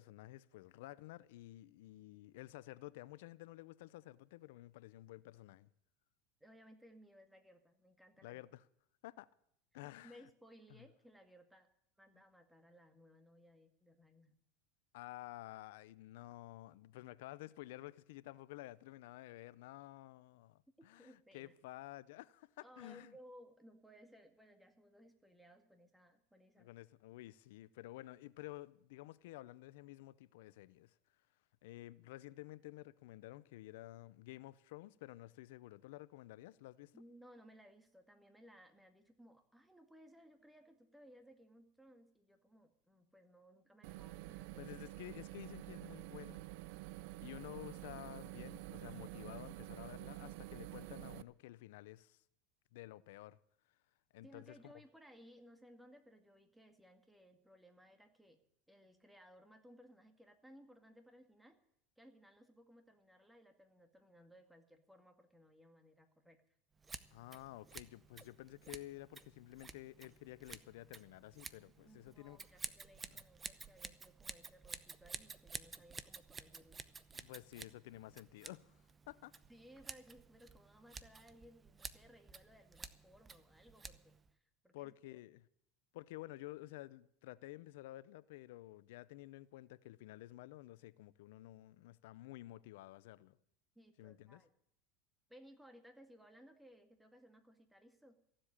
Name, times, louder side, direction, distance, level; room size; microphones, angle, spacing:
voice 1, 0.0-5.7 8.2-8.6 9.0-9.3 9.7-10.2 10.7-10.9 14.9-23.1 26.6-30.9 31.6-36.9 44.6-46.5 47.2-52.2 52.7-53.4 54.1-54.7 67.1-72.4 73.1-73.2 77.1-78.7 79.1-79.3 84.7-85.5 85.9-93.4 94.0-94.4, left 17 dB, 75° left, 0.6 m, -52 dB
voice 2, 6.4-8.4 10.0-11.7 12.0-14.4 20.8-21.5 22.6-26.7 36.9-44.8 54.2-61.6 62.0-66.4 71.9-76.8 79.5-85.2 93.8-94.5 95.3-98.2, equal, 5° right, 2.1 m, -62 dB
sound 1, 43.8-51.2, right 17 dB, 70° right, 0.5 m, -49 dB
Scissors, 66.8-84.3, right 4 dB, 20° right, 0.8 m, -52 dB
15.0 x 7.7 x 9.8 m
supercardioid pair, 105°, 0 cm